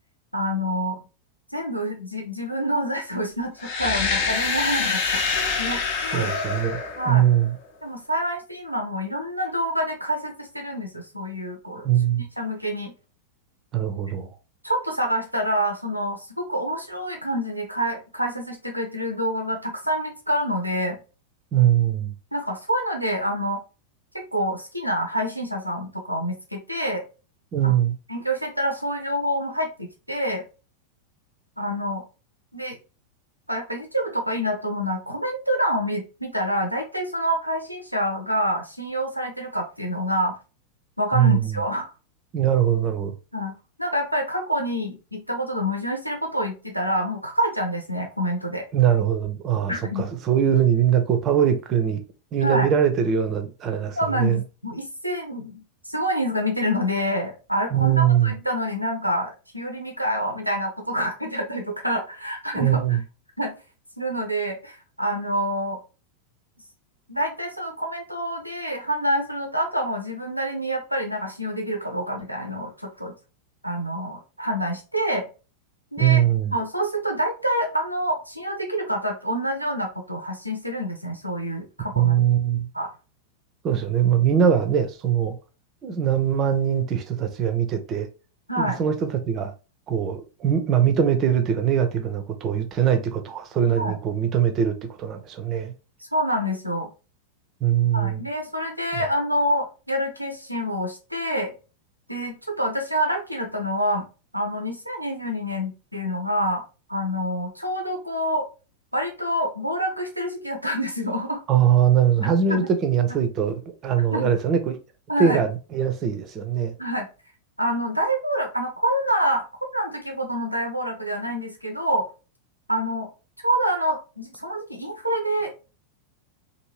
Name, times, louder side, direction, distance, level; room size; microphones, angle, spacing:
voice 1, 0.3-1.0 1.5-6.3 7.0-7.3 7.8-11.9 12.4-12.9 14.6-21.0 22.3-23.6 24.1-27.0 27.6-27.7 28.1-30.4 31.6-32.0 32.5-32.8 33.5-40.4 41.0-41.9 43.3-48.6 49.7-50.1 52.4-52.7 54.0-55.6 55.9-63.0 63.4-63.5 64.0-65.8 67.1-73.1 73.6-75.3 75.9-76.2 76.5-82.1 82.7-82.9 88.5-88.8 93.7-94.0 96.1-96.9 97.9-101.5 102.1-104.1 104.3-106.6 106.9-108.5 108.9-111.4 112.5-112.6 114.1-114.3 115.1-115.4 116.8-117.1 117.6-119.4 119.7-122.1 122.7-123.1 123.4-125.6, equal, 90° right, 0.5 m, -27 dB
sound 1, 3.6-7.5, left 5 dB, 55° left, 0.7 m, -26 dB
voice 2, 6.1-6.8 7.1-7.6 11.8-12.3 13.7-14.3 21.5-22.1 27.5-28.0 41.1-41.6 42.3-43.1 48.7-52.0 52.3-54.4 57.7-58.3 62.5-63.0 76.0-76.5 82.0-82.7 83.6-85.4 85.8-88.1 88.6-89.5 89.9-95.7 97.6-98.3 111.5-114.8 115.2-116.7, right 9 dB, 30° right, 0.5 m, -21 dB
2.7 x 2.7 x 3.0 m
figure-of-eight pair, 90°, 0 cm